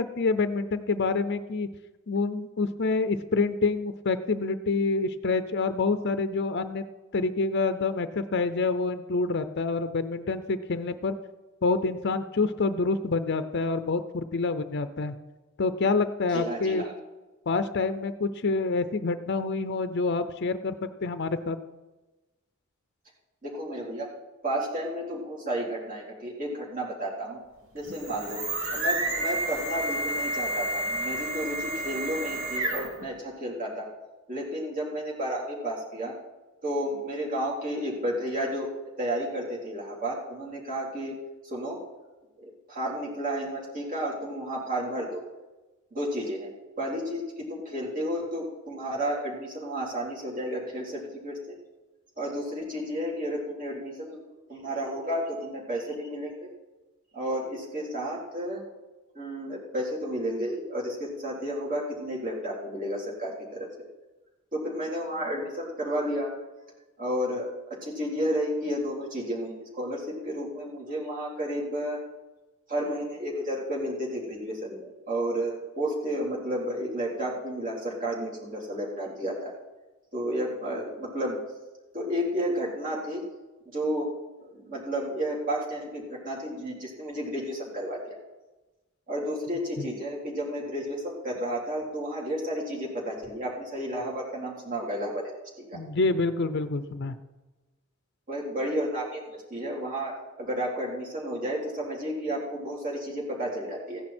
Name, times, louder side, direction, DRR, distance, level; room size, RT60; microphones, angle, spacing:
voice 1, 0.0-1.7 2.1-6.9 7.1-11.1 11.6-15.1 15.6-16.9 17.5-21.6 89.8-89.9 95.7-97.2, left 3 dB, 55° left, 10 dB, 0.6 m, -27 dB
voice 2, 16.3-16.9 23.4-24.1 24.4-27.4 27.7-28.4 28.7-33.9 34.3-36.1 36.6-41.1 41.4-41.8 42.4-45.2 45.9-46.5 46.8-51.6 52.2-54.2 54.5-56.5 57.1-58.6 59.1-63.9 64.5-66.3 67.0-67.5 67.8-72.0 72.7-79.5 80.1-81.4 81.9-83.2 83.7-84.1 84.4-88.2 89.1-95.2 95.6-95.8 98.3-100.1 100.4-104.0, equal, 40° right, -4 dB, 3.8 m, -32 dB
sound 1, 27.8-33.1, right 1 dB, 80° right, 3.1 m, -30 dB
15.5 x 10.5 x 4.4 m, 1.1 s
head